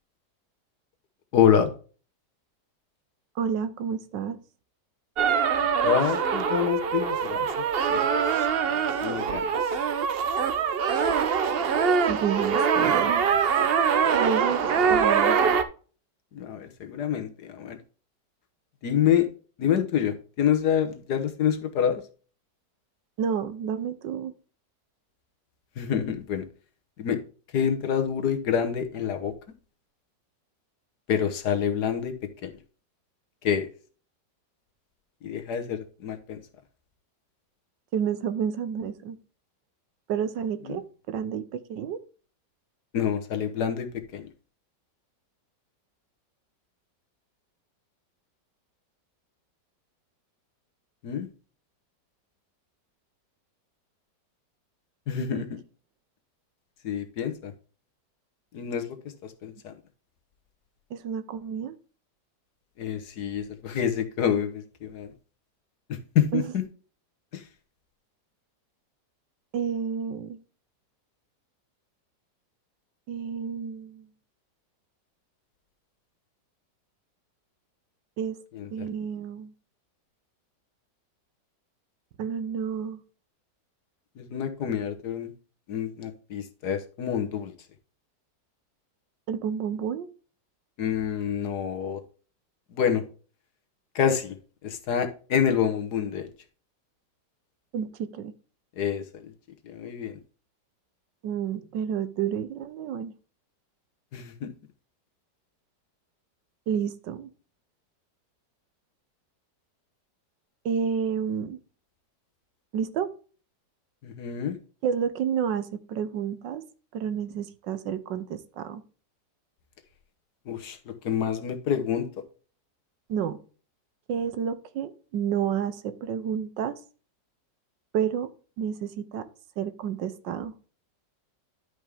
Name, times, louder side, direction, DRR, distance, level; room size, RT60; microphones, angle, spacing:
voice 1, 1.3-1.7 5.8-9.5 16.3-17.8 18.8-19.3 19.6-22.0 25.8-26.4 27.0-27.2 27.5-29.3 31.1-32.1 32.4-32.5 33.4-33.7 35.2-36.4 40.6-40.8 42.9-44.3 51.0-51.3 55.1-55.6 56.8-57.5 58.5-59.0 59.2-59.7 62.8-65.1 65.9-66.6 67.3-67.4 78.5-78.9 84.2-85.3 85.7-87.5 90.8-92.0 92.7-93.0 93.9-94.3 94.6-96.3 98.8-99.0 99.7-100.2 104.1-104.5 114.0-114.6 120.5-120.8 121.0-122.1, left 8 dB, 65° left, 7 dB, 1.6 m, -27 dB
voice 2, 3.4-4.4 12.1-13.3 14.1-15.4 23.2-24.3 37.9-39.2 40.1-42.0 55.2-55.3 60.9-61.8 66.3-66.5 69.5-70.4 73.1-74.1 78.2-78.4 78.7-79.5 82.2-83.0 89.3-90.1 97.7-98.3 101.2-103.1 106.7-107.3 110.6-111.6 112.7-113.1 114.8-116.6 116.9-118.8 123.1-123.4 124.1-126.7 127.9-128.3 128.6-129.2 129.6-130.5, right 8 dB, 85° right, 13 dB, 1.5 m, -30 dB
sound 1, 5.2-15.6, right 6 dB, 65° right, 0.6 m, -24 dB
11.5 x 5.2 x 3.4 m, 0.38 s
omnidirectional pair, 1.9 m